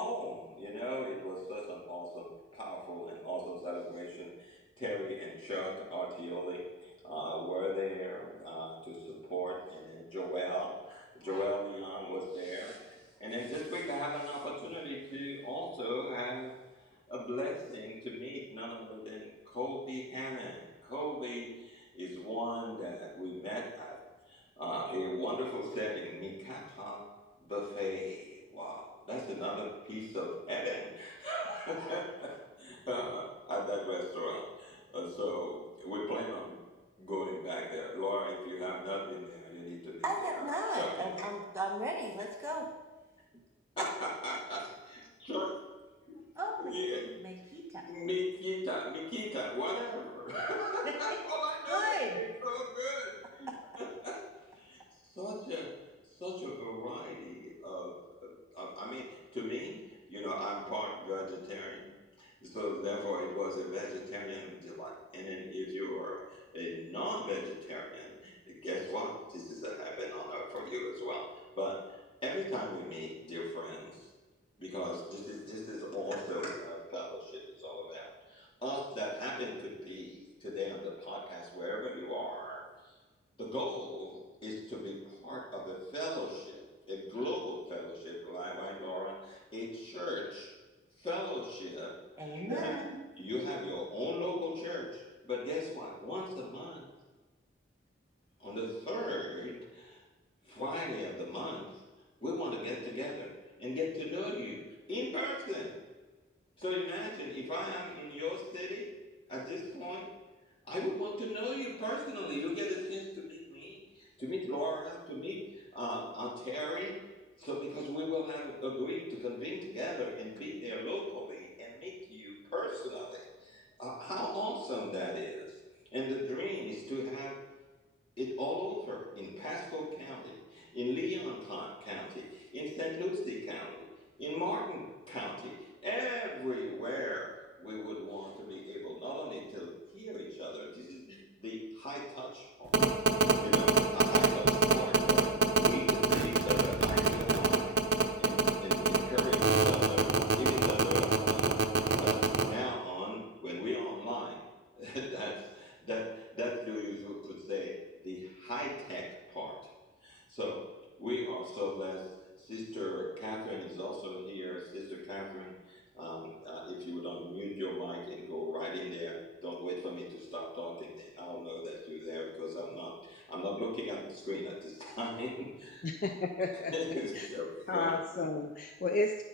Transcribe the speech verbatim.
home, you know, it was such an awesome, powerful, and awesome celebration. Terry and Chuck Artioli uh, were there uh, to support, and Joelle, Joelle Leon was there. And then this week I have an opportunity to also have a blessing to meet none other than Colby Hannon. Colby is one that we met at uh, a wonderful setting, Mikata Buffet. Wow, that's another piece of heaven at that restaurant. Uh, so we plan on going back there. Laura, if you have not been there, you need to be there. I have not. I'm, I'm, I'm ready. Let's go. Sure. Oh, yeah. Mikita. Mikita, Mikita, whatever. Oh, I know. So good. such a such a variety of, of. I mean, to me, you know, I'm part vegetarian, so therefore it was a vegetarian delight. And then if you are a non-vegetarian, guess what? This is a heaven on earth for you as well. But every time we meet dear friends, because this is, this is also what fellowship is all about. Us that happen to be today on the podcast, wherever you are, the goal is to be part of a fellowship, a global fellowship, like Laura, a church fellowship. Amen. You have your own local church, but guess what? Once a month, on the third Friday of the month, we want to get together and get to know you in person. So imagine if I am in your city at this point, I would want to know you personally. You get a chance to meet me, to meet Laura, to meet uh, Aunt Terry. So because we will have agreed to convene together and be there locally and meet you personally. Uh, how awesome that is. And the dream is to have it all over in Pasco County, in Leon County, in Saint Lucie County, in Martin County, everywhere we would want to be able not only to hear each other, this is the high touch part, you know, a high touch part where we can see each other eye to eye and, and encourage each other, give each other uh, now on, when we're online, that's, that, that's the usual could say the high-tech part. So we are so blessed. Sister Catherine is also here. Sister Catherine, um, uh, if you would unmute your mic and go right in there. Don't wait for me to stop talking. I'll know that you're there because I'm not. I'm not looking at the screen at this time. Awesome. Well, it's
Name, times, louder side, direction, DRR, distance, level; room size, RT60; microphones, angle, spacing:
voice 1, 0.0-16.5 17.1-24.0 24.3-27.0 27.4-36.6 37.0-41.1 43.8-44.6 44.9-45.5 46.1-46.2 46.6-47.1 47.9-53.5 53.8-54.2 54.6-55.7 56.2-58.0 58.2-71.2 71.6-74.1 74.6-82.9 83.4-90.5 91.0-92.8 93.2-96.9 98.4-100.0 100.4-101.8 102.2-103.3 103.6-104.6 104.9-105.8 106.6-108.9 109.3-110.1 110.7-117.0 117.4-125.6 125.9-127.4 128.2-133.9 134.2-142.8 143.2-151.5 151.9-154.4 154.8-159.6 160.0-160.7 161.0-162.1 162.4-175.9 176.7-178.0, left 1 dB, 30° left, -5 dB, 3.0 m, -38 dB
voice 2, 40.0-42.7 46.4-46.7 47.2-47.8 50.8-50.9 51.7-52.2 92.2-93.0, equal, 15° right, -1 dB, 1.3 m, -36 dB
sound 1, 142.7-152.4, right 3 dB, 65° right, 0.9 m, -24 dB
voice 3, 175.8-176.7 177.1-177.3 177.7-179.2, left 3 dB, 45° left, 6 dB, 0.5 m, -33 dB
10.0 x 9.6 x 3.9 m, 1.2 s
head